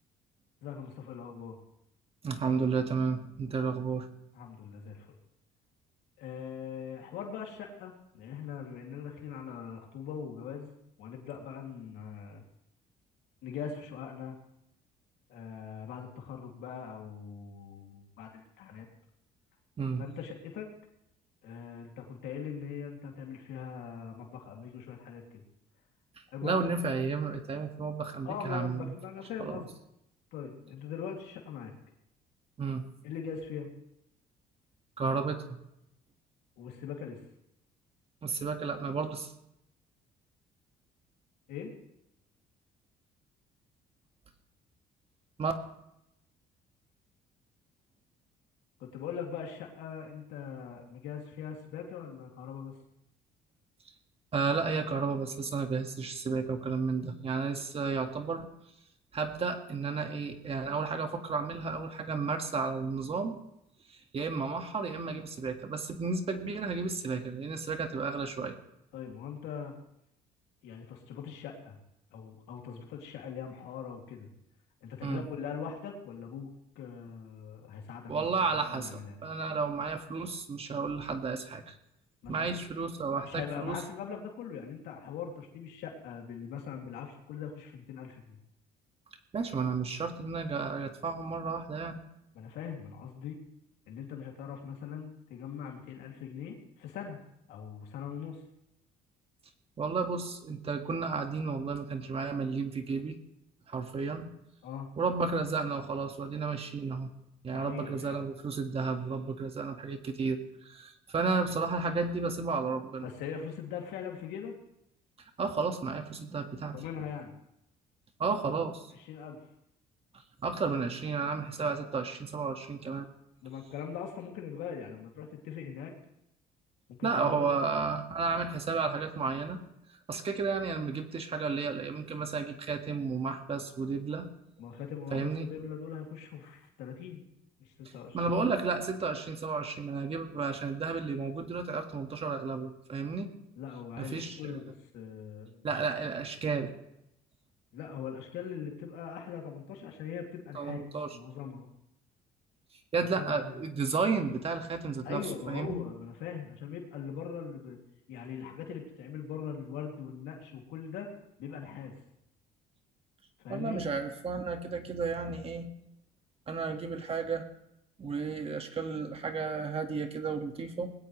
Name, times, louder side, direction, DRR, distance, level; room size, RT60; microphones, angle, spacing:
voice 1, 0.6-1.6 4.3-5.1 6.2-10.7 11.0-12.4 13.4-14.4 15.3-18.9 20.0-20.7 21.4-25.4 26.3-26.6 28.2-29.7 30.3-31.7 33.0-33.7 36.6-37.2 41.5-41.7 48.8-52.8 68.9-69.8 70.6-71.8 72.1-74.3 74.8-79.2 82.2-82.7 83.2-88.4 92.3-93.4 93.9-97.2 97.5-98.4 104.6-104.9 107.5-108.2 113.0-114.5 116.7-117.3 118.9-119.5 123.4-125.9 126.9-127.7 134.6-137.2 137.6-138.3 143.6-145.7 147.7-150.8 151.1-151.7 153.0-153.6 155.0-157.8 158.1-161.1 161.4-161.9 163.4-163.8, left 7 dB, 85° left, 1 dB, 2.6 m, -41 dB
voice 2, 2.2-4.1 19.8-20.0 26.4-29.0 29.4-29.6 32.6-32.8 35.0-35.6 38.2-39.3 45.4-45.5 54.3-58.5 59.1-63.4 64.1-68.6 75.0-75.2 78.1-81.8 82.3-83.8 89.3-92.0 99.8-103.2 103.7-104.3 105.0-107.1 107.4-113.1 115.4-116.7 118.2-118.9 120.4-123.1 127.0-129.6 130.1-134.3 135.1-135.5 138.1-143.3 144.0-144.6 145.6-146.7 150.5-151.2 152.9-155.2 155.5-155.8 163.5-165.7 166.5-167.5 168.0-170.9, right 4 dB, 35° right, 5 dB, 1.7 m, -32 dB
19.5 x 16.5 x 3.2 m, 0.80 s
cardioid pair, 110°, 17 cm